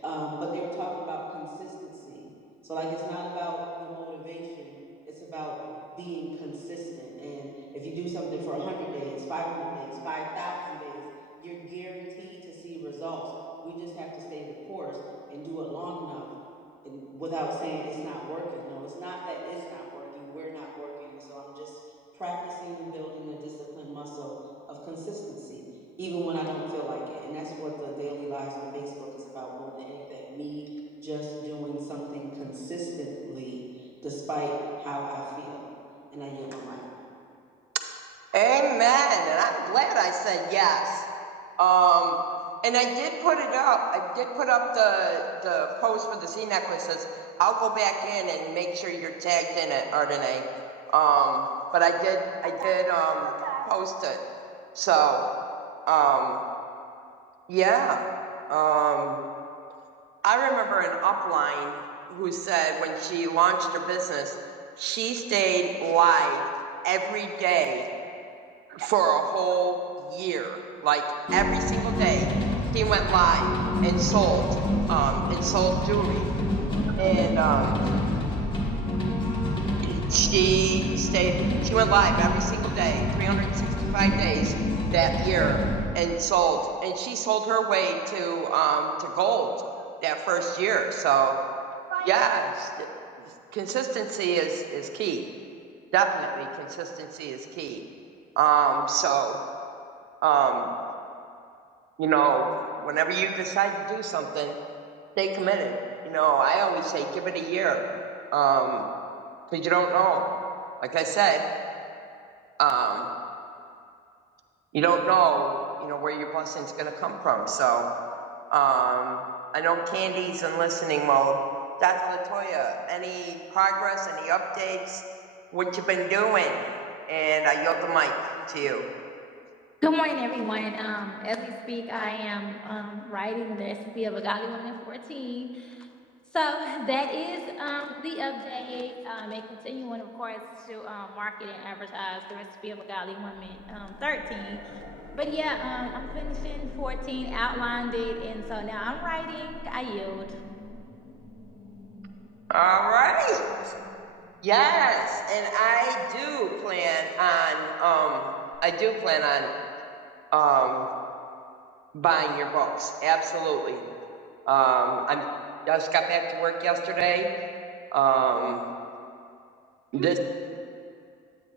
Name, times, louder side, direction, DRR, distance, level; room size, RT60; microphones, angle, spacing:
voice 1, 0.0-2.3 2.6-4.8 5.0-11.0 11.4-13.3 13.6-15.0 15.3-16.3 16.8-21.8 22.1-24.3 24.7-25.6 26.0-30.6 31.0-35.7 36.1-36.8, right 1 dB, 15° right, -6 dB, 2.2 m, -36 dB
voice 2, 38.3-41.0 41.6-42.2 42.6-47.0 47.4-50.4 50.9-51.5 51.7-54.2 54.8-55.2 55.9-56.4 57.5-58.0 58.5-59.2 60.2-61.8 62.1-64.3 64.8-66.4 66.8-67.8 68.7-71.0 71.3-72.3 72.7-74.4 74.9-76.3 77.0-77.8 79.8-81.3 81.6-84.5 84.9-85.6 85.9-91.3 91.9-92.9 93.5-95.2 95.9-97.8 98.4-99.4 100.2-100.7 102.0-102.5 102.8-104.6 105.2-105.7 106.0-107.8 108.3-108.8 109.5-110.2 110.8-111.5 112.6-113.1 114.7-117.8 118.5-119.2 119.5-121.4 121.8-125.0 125.5-126.8 127.1-128.1 128.5-128.8 152.5-153.7 154.4-158.3 158.6-159.5 160.3-160.9 161.9-163.8 164.5-165.2 165.7-167.3 167.9-168.6 169.9-170.2, right 8 dB, 80° right, 6 dB, 0.6 m, -24 dB
sound 1, 71.3-85.8, left 1 dB, 30° left, 1.7 m, -27 dB
voice 3, 129.8-135.9 136.3-144.8 145.1-150.4, left 1 dB, 5° left, 4 dB, 0.6 m, -32 dB
System shutdown, 143.3-156.2 158.5-158.6, left 3 dB, 50° left, 2.1 m, -41 dB
11.0 x 8.6 x 2.6 m, 2.4 s
cardioid pair, 110°, 17 cm